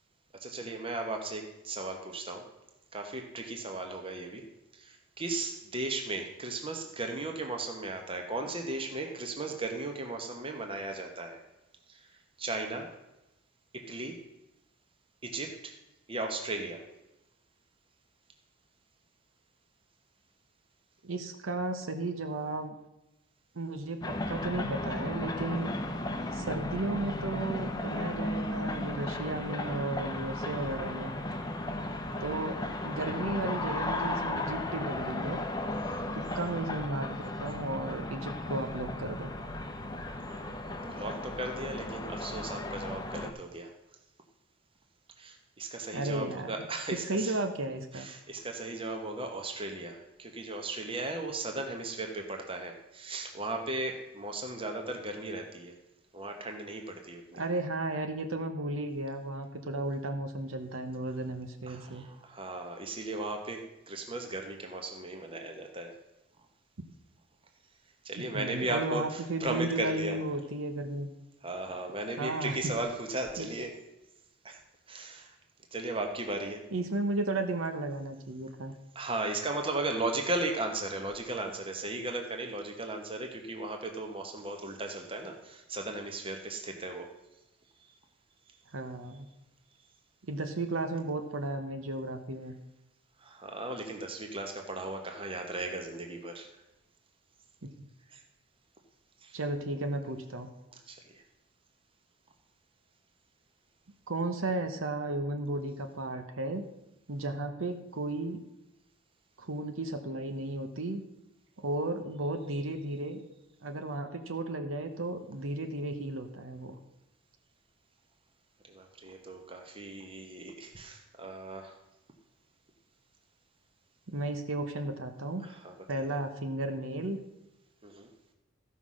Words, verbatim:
अच्छा चलिए, मैं अब आपसे एक सवाल पूछता हूँ। काफी ट्रिकी सवाल होगा ये भी। किस देश में क्रिसमस गर्मियों के मौसम में आता है? कौन से देश में क्रिसमस गर्मियों के मौसम में मनाया जाता है? चाइना, इटली, इजिप्ट या ऑस्ट्रेलिया? इसका सही जवाब मुझे पक्का तो नहीं पता है, लेकिन सर्दियों में तो मेरे यहाँ रशिया में और यूएसए वगैरह में है, तो गर्मी वाली जगह की इसमें इजिप्ट ही लग रही है। तुक्का मुझे मार दूंगा और इजिप्ट को आप लोग कर दो। लॉक तो कर दिया, लेकिन अफसोस आपका जवाब गलत हो गया। इसका सही अरे जवाब होगा यार, इसका सही जवाब क्या है इसका? इसका सही जवाब होगा ऑस्ट्रेलिया, क्योंकि जो ऑस्ट्रेलिया है वो सदर्न हेमिस्फीयर पे पड़ता है। वहाँ पे मौसम ज़्यादातर गर्मी रहती है, वहाँ ठंड नहीं पड़ती उतनी। अरे हाँ यार, ये तो मैं भूल ही गया, वहाँ पे थोड़ा उल्टा मौसम चलता है नॉर्दर्न हेमिस्फीयर से। हाँ, इसीलिए वहाँ पे क्रिसमस गर्मी के मौसम में ही मनाया जाता है। चलिए, मैंने भी हम्म, और आपको वहाँ की फिर भ्रमित कर दिया। जलवायु होती है गर्मी। हाँ हाँ, मैंने भी एक ट्रिकी हाँ। सवाल पूछा। चलिए चलिए, अब आपकी बारी है। इसमें मुझे थोड़ा दिमाग लगाना चाहिए था। हाँ, इसका मतलब अगर लॉजिकल एक आंसर है, लॉजिकल आंसर है, सही गलत का नहीं, लॉजिकल आंसर है, क्योंकि वहां पे तो मौसम बहुत उल्टा चलता है ना, सदर्न हेमिस्फीयर पे स्थित है वो। हाँ, ये दसवीं क्लास में बहुत पढ़ा है हमने ज्योग्राफी में। हाँ, लेकिन दसवीं क्लास का पढ़ा हुआ कहाँ याद रहेगा जिंदगी भर। चल ठीक है, मैं पूछता हूँ। चलिए। कौन सा ऐसा ह्यूमन बॉडी का पार्ट है जहाँ पे कोई खून की सप्लाई नहीं होती, और बहुत धीरे धीरे, अगर वहाँ पे चोट लग जाए तो धीरे धीरे हील होता है वो? अरे बाप रे, ये तो काफी आ, मैं इसके ऑप्शन बताता हूँ। हाँ, पहला बताइए। फिंगर नेल, हम्म,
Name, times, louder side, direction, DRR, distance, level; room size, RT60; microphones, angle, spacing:
voice 1, 0.4-2.4 2.9-4.4 4.7-11.4 11.9-12.1 12.4-12.9 13.7-14.2 15.2-15.7 16.1-16.8 40.3-43.7 45.2-47.3 47.9-55.7 56.1-57.4 61.7-65.9 68.0-70.2 71.4-73.7 74.4-74.6 74.9-75.3 75.7-76.6 78.9-87.1 93.2-96.5 98.1-98.2 99.2-99.4 100.9-101.2 118.7-121.8 125.4-126.0 127.8-128.1, right 2 dB, 25° right, 3 dB, 1.1 m, -36 dB
voice 2, 21.0-22.7 23.5-25.7 26.3-31.1 32.2-35.4 36.1-39.3 45.9-46.5 46.9-48.1 57.4-62.0 68.2-71.1 72.2-72.7 73.4-73.5 76.7-78.7 88.7-89.3 90.3-92.6 97.6-97.9 99.3-100.5 104.1-106.6 107.1-108.4 109.4-111.0 111.6-113.2 113.6-116.8 124.1-125.4 125.9-127.2, right 2 dB, 75° right, 6 dB, 1.0 m, -34 dB
sound 1, 24.0-43.3, left 1 dB, 20° left, 0.7 m, -35 dB
14.0 x 5.6 x 6.3 m, 0.95 s
head